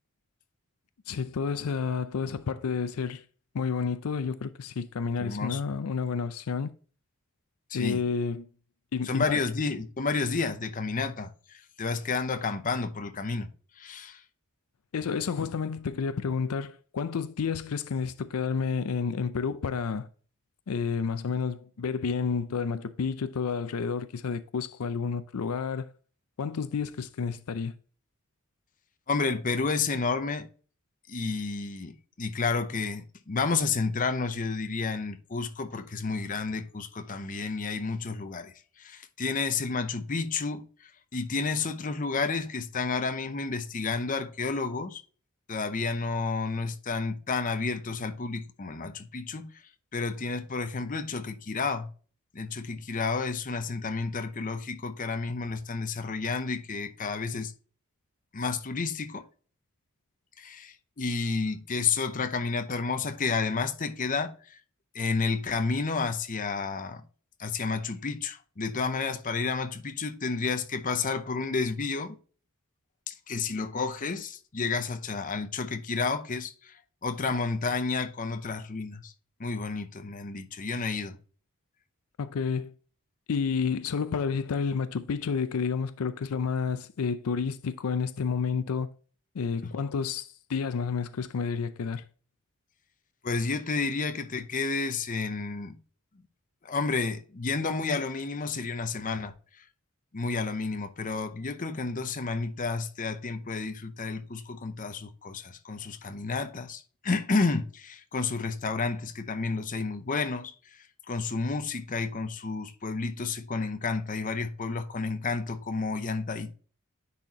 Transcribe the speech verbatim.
Sí, toda esa, toda esa parte debe ser muy bonito. Yo creo que sí, caminar es Hermoso. una, una buena opción. Sí, Eh, y, son y varios días, son varios días de caminata. Te vas quedando acampando por el camino. eso, eso justamente te quería preguntar, ¿cuántos días crees que necesito quedarme en, en Perú para eh, más o menos ver bien todo el Machu Picchu, todo alrededor, quizá de Cusco, algún otro lugar? ¿Cuántos días crees que necesitaría? Hombre, el Perú es enorme y, y claro que vamos a centrarnos, yo diría, en Cusco porque es muy grande, Cusco también, y hay muchos lugares. Tienes el Machu Picchu y tienes otros lugares que están ahora mismo investigando arqueólogos. Todavía no, no están tan abiertos al público como el Machu Picchu, pero tienes, por ejemplo, el Choquequirao. El Choquequirao es un asentamiento arqueológico que ahora mismo lo están desarrollando y que cada vez es más turístico y que es otra caminata hermosa que además te queda en el camino hacia, hacia Machu Picchu. De todas maneras, para ir a Machu Picchu tendrías que pasar por un desvío que si lo coges llegas hasta al Choquequirao, que es otra montaña con otras ruinas. Muy bonito, me han dicho. Yo no he ido. Ok. Y solo para visitar el Machu Picchu, de que digamos creo que es lo más eh, turístico en este momento, eh, ¿cuántos días más o menos crees que me debería quedar? Pues yo te diría que te quedes en... Hombre, yendo muy a lo mínimo sería una semana, muy a lo mínimo, pero yo creo que en dos semanitas te da tiempo de disfrutar el Cusco con todas sus cosas, con sus caminatas, con sus restaurantes que también los hay muy buenos, con su música y con sus pueblitos con encanto. Hay varios pueblos con encanto como Llantay.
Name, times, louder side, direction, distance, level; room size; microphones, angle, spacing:
voice 1, 1.1-3.2 3.5-6.7 7.7-8.5 8.9-9.4 14.9-20.1 20.7-25.9 26.4-27.7 82.2-82.7 83.3-88.9 89.3-92.0, left 5 dB, 80° left, 0.5 m, -30 dB
voice 2, 5.2-5.6 7.7-8.0 9.0-13.5 13.8-14.2 29.1-30.5 31.1-31.9 32.2-40.6 41.1-45.0 45.5-49.5 49.9-51.9 52.3-57.5 58.3-59.3 60.4-64.6 64.9-67.0 67.4-72.2 73.1-79.1 79.4-81.2 89.6-89.7 93.2-95.8 96.6-99.6 100.1-116.5, left 4 dB, 35° left, 0.7 m, -31 dB
9.9 x 4.2 x 2.9 m
head